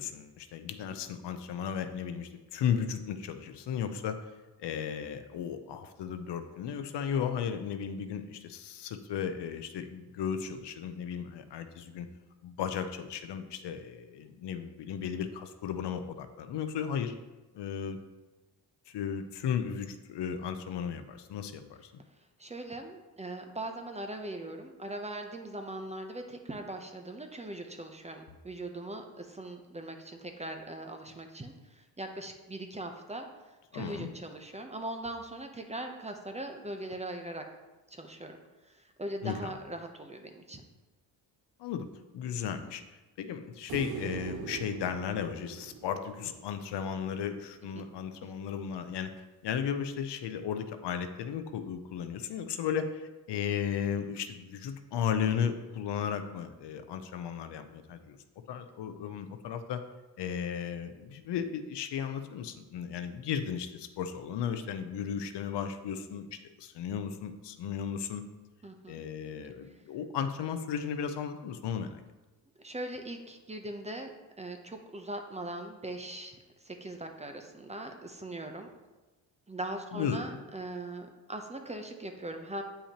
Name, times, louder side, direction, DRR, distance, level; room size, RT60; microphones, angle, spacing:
voice 1, 0.0-4.2 4.6-12.1 12.4-17.1 17.5-18.0 18.9-21.9 33.7-34.1 39.2-39.5 41.6-41.9 42.1-42.8 43.2-49.1 49.4-58.2 58.5-59.8 60.2-68.2 68.9-72.0 79.9-80.2, left 8 dB, 70° left, 8 dB, 0.7 m, -35 dB
voice 2, 22.4-33.3 33.7-37.5 37.9-38.4 38.6-40.6 42.6-42.7 47.8-47.9 48.2-48.3 68.6-69.0 69.7-69.8 72.6-74.1 74.4-76.4 76.6-78.7 79.5-82.6, right 1 dB, 15° right, 4 dB, 0.7 m, -40 dB
sound 1, 43.7-47.0 49.5-49.6, right 9 dB, 60° right, 0.5 m, -42 dB
8.3 x 5.6 x 2.9 m, 1.1 s
cardioid pair, 100°, 42 cm